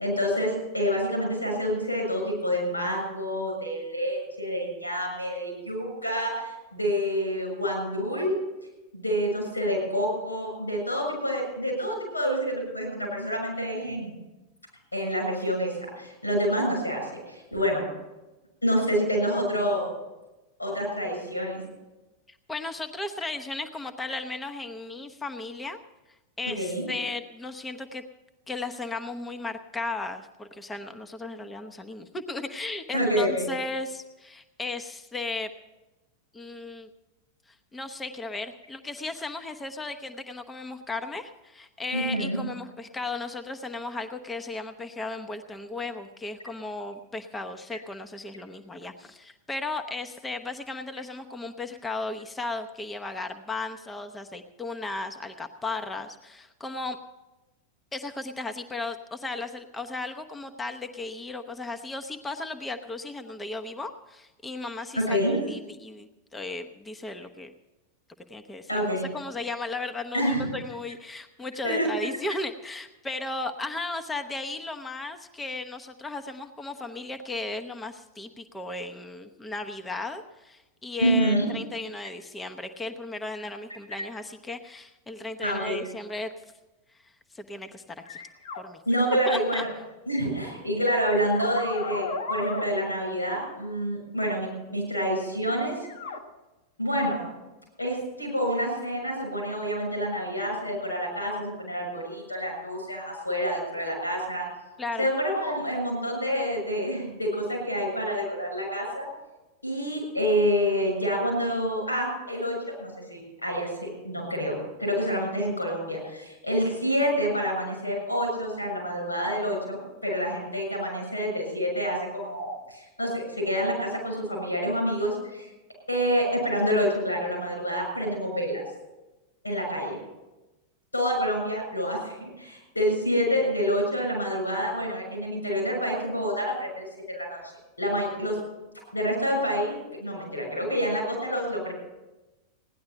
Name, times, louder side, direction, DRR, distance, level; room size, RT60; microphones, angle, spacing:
voice 1, 0.0-8.4 8.9-14.2 14.9-17.8 18.6-19.9 20.6-21.6 26.4-26.9 32.9-33.4 41.9-42.4 64.9-65.4 68.7-69.0 70.1-70.5 71.6-72.1 81.0-81.4 85.4-85.8 88.8-89.7 90.1-95.8 96.8-97.3 97.8-104.5 105.0-109.1 109.6-125.5 125.9-128.6 129.4-130.0 130.9-137.5 137.8-138.4 138.9-141.7, equal, 85° left, 0 dB, 6.6 m, -28 dB
voice 2, 22.3-25.8 26.4-28.0 28.5-35.5 36.3-36.9 37.7-57.0 57.9-67.5 68.3-86.3 87.0-87.8 88.1-88.2 88.6-88.8 89.3-89.6 104.8-105.1, left 3 dB, 10° left, 7 dB, 0.9 m, -35 dB
sound 1, 88.0-88.6 88.9-89.1 91.0-92.7 95.7-96.2 104.3-104.4 105.3-105.5, left 3 dB, 60° left, 1.4 m, -35 dB
17.0 x 10.5 x 5.8 m, 1.1 s
figure-of-eight pair, 90°, 0 cm